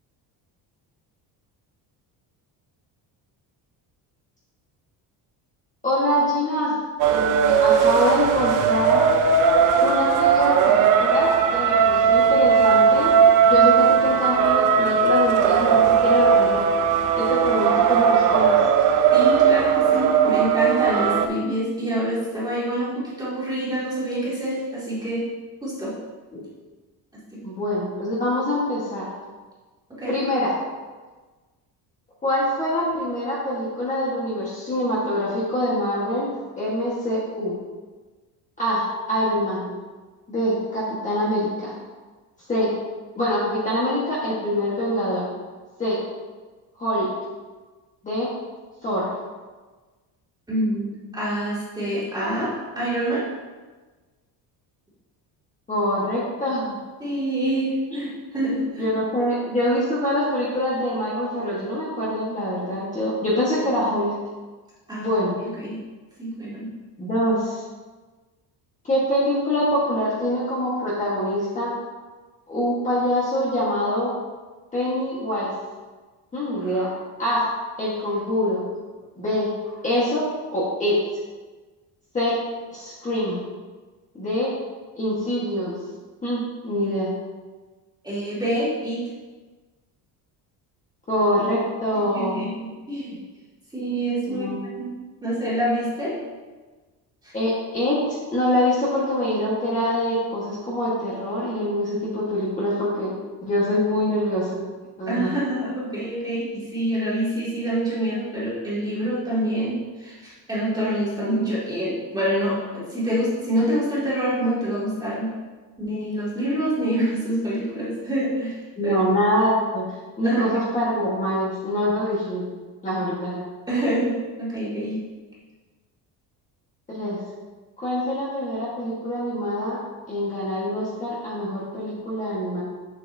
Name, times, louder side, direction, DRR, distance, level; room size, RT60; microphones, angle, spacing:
voice 1, 5.8-6.8 7.1-9.0 9.8-13.1 13.4-16.6 17.2-18.6 26.3-26.5 27.4-29.1 30.1-30.5 32.2-37.5 38.6-39.7 40.3-41.7 42.4-42.7 43.1-45.2 45.8-46.0 46.7-47.1 48.0-48.3 48.8-49.1 55.7-56.8 58.8-64.1 64.9-65.4 67.0-67.6 68.8-71.7 72.5-74.1 74.7-75.5 76.3-76.9 77.2-77.4 77.8-78.7 79.2-80.2 80.5-80.9 82.1-82.4 82.7-83.4 84.1-84.5 85.0-85.8 86.2-87.1 91.1-92.4 94.3-94.6 97.3-98.0 98.3-103.1 103.4-104.7 105.0-105.3 118.8-122.4 122.8-123.4 124.8-124.9 126.9-127.2 127.8-129.8 130.1-132.6, equal, 20° left, -8 dB, 1.4 m, -24 dB
sound 1, 7.0-21.3, right 6 dB, 50° right, 0.5 m, -18 dB
voice 2, 19.1-25.3 25.6-26.0 27.3-27.5 30.0-30.2 50.5-53.2 57.0-58.8 64.9-65.1 65.6-65.8 66.2-66.7 88.0-89.0 92.1-93.1 93.7-94.9 95.2-96.2 97.2-97.3 105.1-115.4 115.8-119.0 120.2-120.4 123.7-125.0, right 1 dB, 10° right, -8 dB, 2.3 m, -26 dB
7.6 x 7.5 x 2.7 m, 1.3 s
cardioid pair, 170°, 41 cm